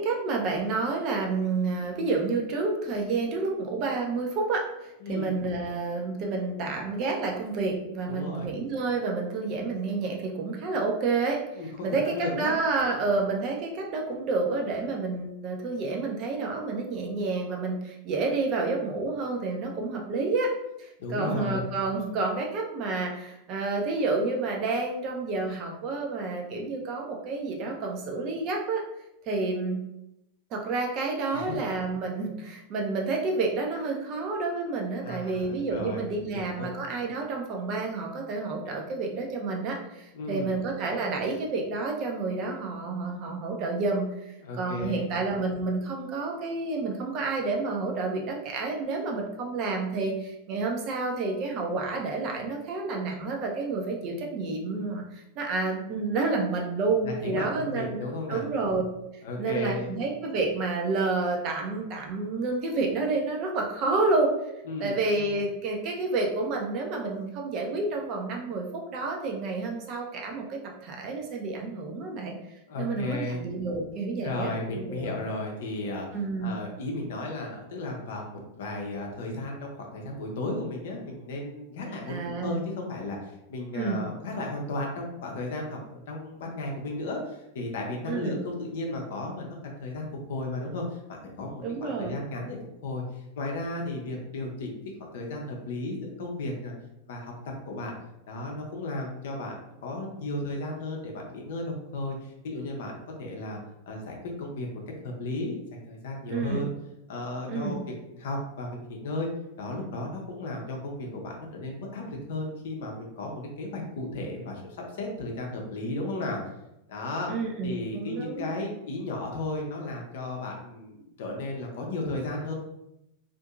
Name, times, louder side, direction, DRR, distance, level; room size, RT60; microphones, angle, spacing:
voice 1, 0.0-11.4 11.8-20.5 20.8-28.8 29.3-29.8 30.5-44.1 44.5-58.0 58.3-58.8 59.4-64.3 64.8-72.3 72.8-75.1 76.1-76.5 82.1-82.5 83.7-84.0 88.1-88.4 91.6-92.2 106.3-106.6 107.5-107.8 117.3-118.5, right 3 dB, 40° right, 1 dB, 0.5 m, -29 dB
voice 2, 8.0-8.5 11.6-12.5 21.0-21.6 31.3-31.6 35.0-36.7 40.1-40.5 44.4-45.1 57.0-58.4 59.2-59.9 64.7-65.0 72.7-73.4 74.2-76.1 76.4-92.6 92.8-96.7 97.1-97.3 97.7-97.9 98.3-99.6 99.8-102.2 102.4-103.6 103.9-106.7 107.1-107.8 108.1-109.3 109.6-116.4 116.9-117.3 117.6-122.5, left 2 dB, 55° left, 0 dB, 0.6 m, -34 dB
2.6 x 2.5 x 2.4 m, 0.86 s
figure-of-eight pair, 90°, 0 cm